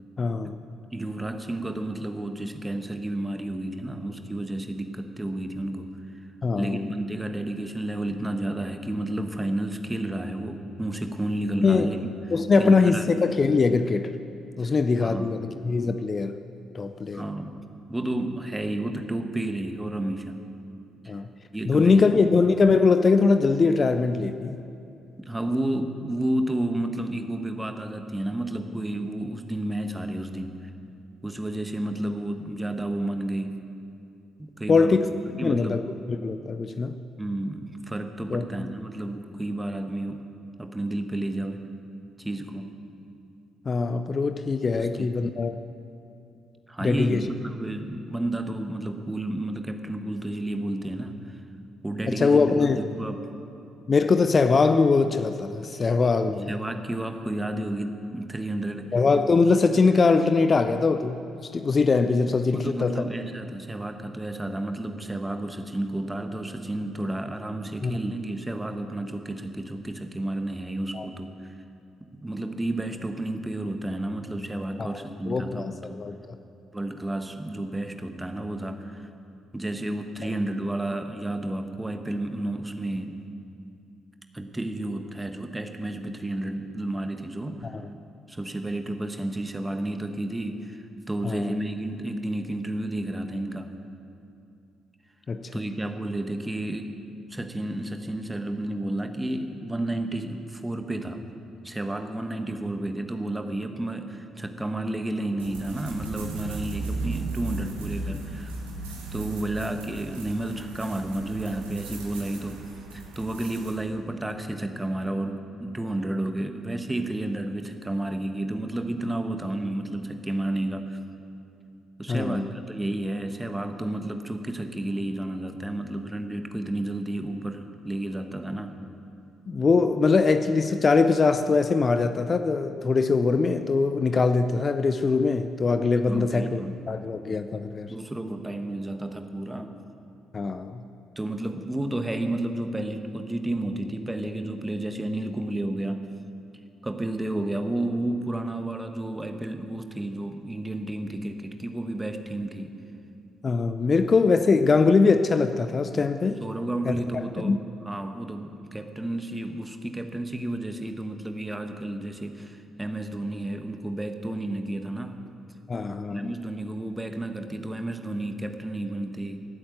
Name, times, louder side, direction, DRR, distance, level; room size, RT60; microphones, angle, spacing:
voice 1, 0.2-0.6 6.4-7.0 11.6-11.9 12.3-14.2 14.6-16.4 16.7-17.3 21.1-21.3 21.7-24.6 34.7-35.1 35.4-37.0 38.3-38.7 43.7-45.6 46.8-47.3 52.1-52.8 53.9-56.5 58.9-63.0 67.8-68.0 70.9-71.1 74.8-75.0 75.3-76.4 87.6-87.8 91.2-91.6 95.3-95.7 122.1-122.5 129.5-136.6 136.9-137.9 140.3-140.8 153.4-156.4 156.8-157.6 165.7-166.4, left 4 dB, 35° left, 10 dB, 0.5 m, -22 dB
voice 2, 0.9-6.0 6.6-12.1 12.6-13.0 14.6-14.7 15.0-15.3 17.1-17.6 17.9-20.5 21.0-21.1 21.5-22.1 25.2-30.7 31.2-33.6 34.4-35.0 35.4-35.8 37.2-40.3 40.6-41.6 42.2-42.7 44.7-45.1 46.7-51.2 51.8-53.2 56.5-58.9 62.4-71.5 72.0-76.0 76.7-79.1 79.5-83.2 84.3-87.7 88.3-93.8 95.5-96.9 97.3-101.2 101.6-108.5 109.1-112.6 112.9-121.0 122.0-128.8 136.1-136.8 137.9-139.8 141.2-146.1 146.8-152.7 156.4-165.2 166.1-169.5, right 1 dB, 15° right, 6 dB, 1.2 m, -31 dB
sound 1, 105.4-113.7, right 3 dB, 75° right, 1.7 m, -36 dB
16.0 x 8.5 x 7.7 m, 2.5 s
figure-of-eight pair, 40°, 0 cm